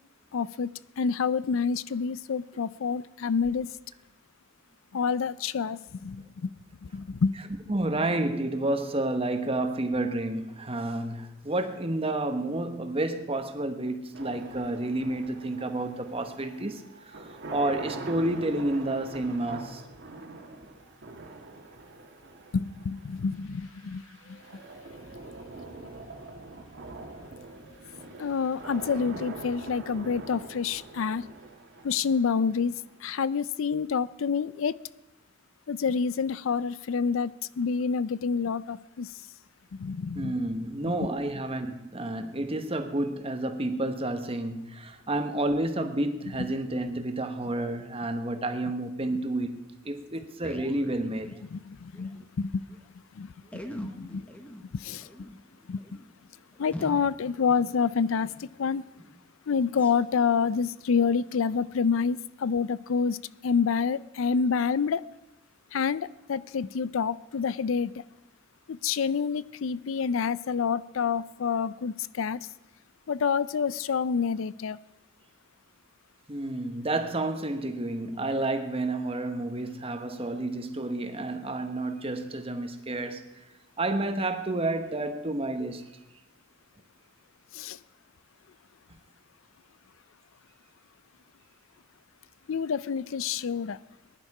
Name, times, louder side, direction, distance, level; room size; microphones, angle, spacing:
voice 1, 0.3-0.7 1.0-3.7 4.9-6.5 6.8-7.3 22.5-24.4 28.2-31.3 31.8-32.7 33.0-34.7 35.7-39.1 39.7-40.3 51.5-52.6 53.1-54.2 54.7-55.1 55.7-55.8 56.6-58.9 59.5-63.2 63.4-65.0 65.7-68.0 68.7-72.5 73.1-74.8 87.5-87.8 92.5-93.8, left 6 dB, 80° left, 0.4 m, -28 dB
voice 2, 7.7-19.8 40.1-49.6 49.8-51.3 76.3-83.3 83.8-85.8, right 2 dB, 30° right, 1.2 m, -30 dB
sound 1, 14.1-33.2, right 2 dB, 60° right, 1.8 m, -44 dB
sound 2, 50.0-52.1 52.4-52.5 52.7-52.8 53.4-58.5 58.9-59.3 59.7-60.0 60.5-60.7 61.2-61.4 62.0-62.1, equal, 5° left, 1.3 m, -45 dB
19.5 x 10.5 x 4.9 m
head